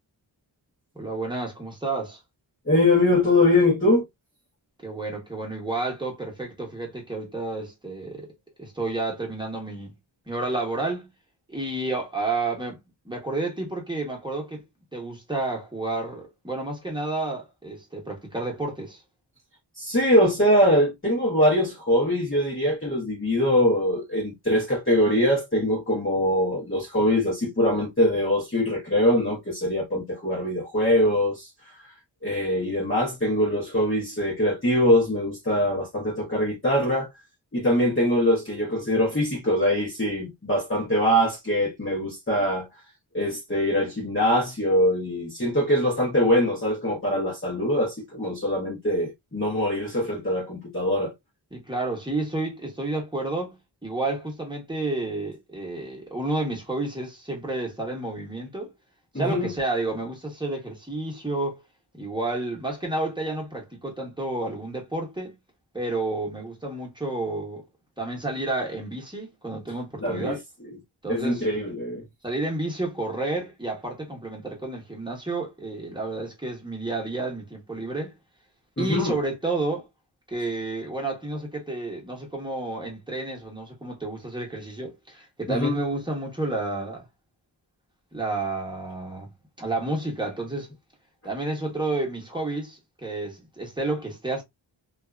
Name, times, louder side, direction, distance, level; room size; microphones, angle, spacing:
voice 1, 0.9-2.2 4.8-8.3 8.6-9.9 10.3-11.1 11.5-12.8 13.0-14.6 14.9-19.0 51.5-58.7 59.1-61.6 61.9-65.3 65.7-67.6 68.0-70.4 71.0-71.5 72.2-78.1 78.8-79.9 80.3-87.0 88.1-89.3 89.6-90.7 91.2-94.4, right 2 dB, 10° right, 1.1 m, -30 dB
voice 2, 2.6-4.0 19.7-31.9 32.2-37.1 37.5-42.7 43.1-51.1 59.1-59.5 70.0-70.4 70.6-70.7 71.1-72.0 78.8-79.2 85.5-85.7, left 1 dB, 25° left, 1.0 m, -23 dB
2.7 x 2.4 x 2.3 m
wide cardioid pair, 80°, 45 cm